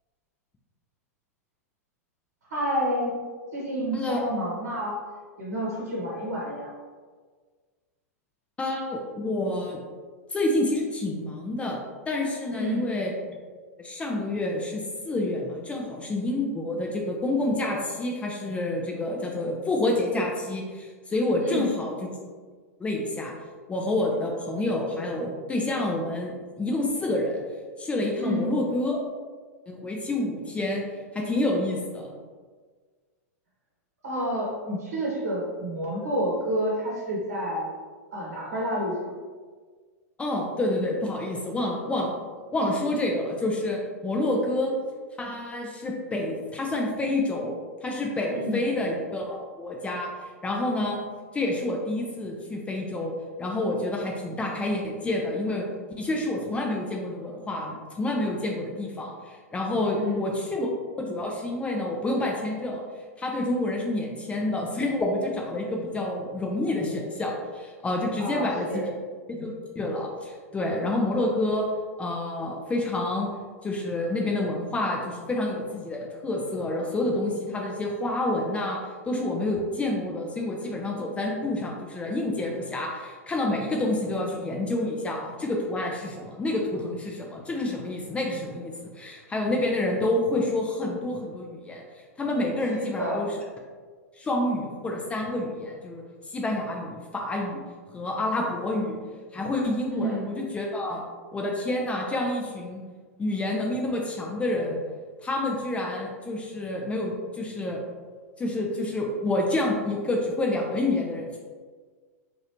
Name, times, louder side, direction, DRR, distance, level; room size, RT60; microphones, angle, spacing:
voice 1, 2.5-3.2 3.5-5.0 5.4-6.7 12.5-12.9 21.4-21.7 28.2-28.5 34.0-37.7 38.1-39.1 44.3-44.4 48.3-48.6 59.9-60.2 68.2-68.9 92.7-93.3 99.9-100.2, equal, 65° right, -5 dB, 0.9 m, -29 dB
voice 2, 8.6-9.8 10.3-11.8 12.1-13.1 13.8-21.9 22.8-23.3 23.7-26.3 26.6-27.4 27.8-29.0 29.7-30.8 31.1-32.1 40.2-42.1 42.5-44.7 45.2-47.5 47.8-50.1 50.4-51.0 51.3-53.1 53.4-55.7 56.0-60.7 61.0-62.8 63.2-68.8 69.3-71.7 72.0-73.3 73.6-78.8 79.1-91.8 92.2-93.3 94.1-97.6 97.9-99.0 99.3-101.0 101.3-102.8 103.2-104.8 105.2-107.8 108.4-111.4, left 1 dB, 15° left, 0 dB, 0.4 m, -28 dB
3.0 x 2.6 x 2.8 m, 1.5 s
figure-of-eight pair, 100°, 9 cm